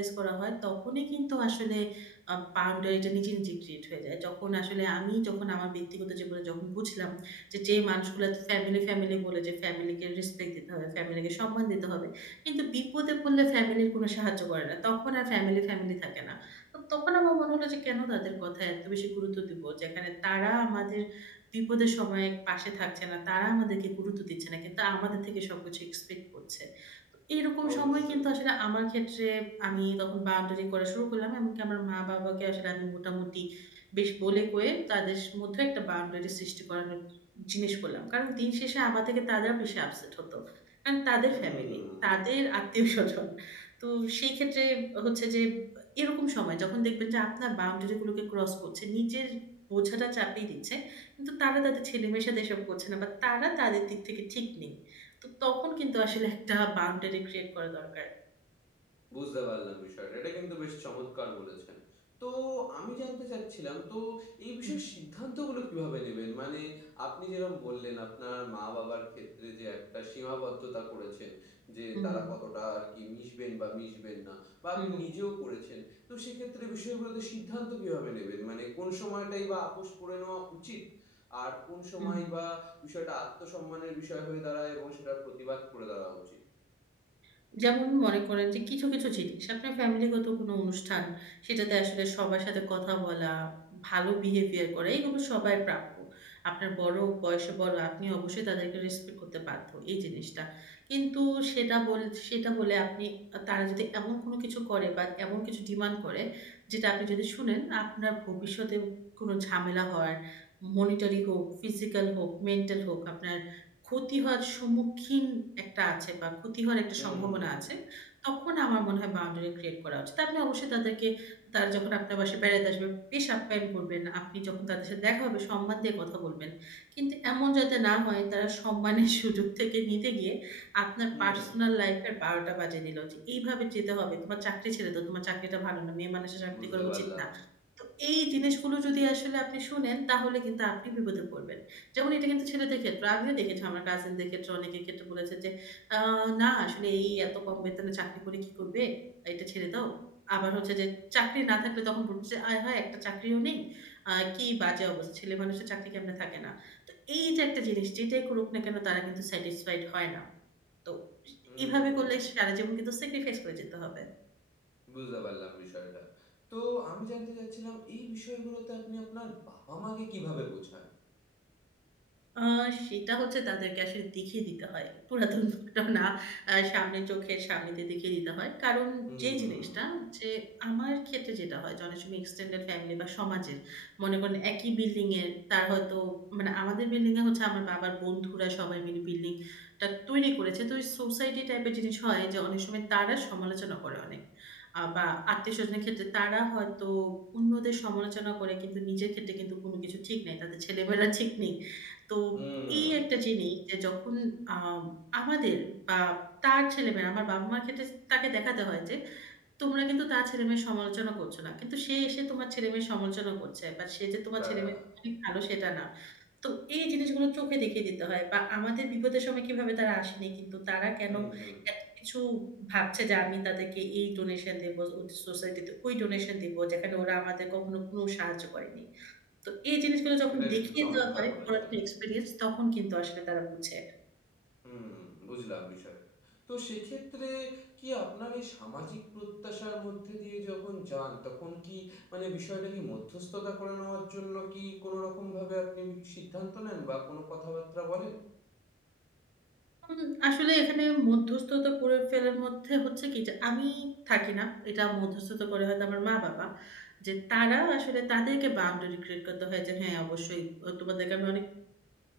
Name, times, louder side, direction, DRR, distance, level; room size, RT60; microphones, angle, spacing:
voice 1, 0.0-27.0 27.3-37.0 37.4-40.4 40.8-49.4 49.7-58.1 64.6-64.7 71.9-72.3 74.8-75.0 82.0-82.3 87.5-108.9 109.2-137.3 137.8-148.9 149.2-149.9 150.3-156.8 157.1-160.3 160.9-164.1 172.4-202.4 202.7-214.7 215.0-216.1 216.4-229.1 229.4-233.8 249.9-261.4, right 4 dB, 60° right, 7 dB, 0.3 m, -32 dB
voice 2, 27.6-28.2 41.3-42.3 59.1-61.8 62.2-86.2 117.0-117.6 131.1-131.5 136.5-137.4 161.5-162.1 164.9-170.8 179.1-179.9 202.3-203.1 214.3-214.8 221.1-221.6 230.4-231.7 234.6-248.2, left 1 dB, 15° left, -2 dB, 0.4 m, -40 dB
3.5 x 2.1 x 2.3 m, 0.68 s
head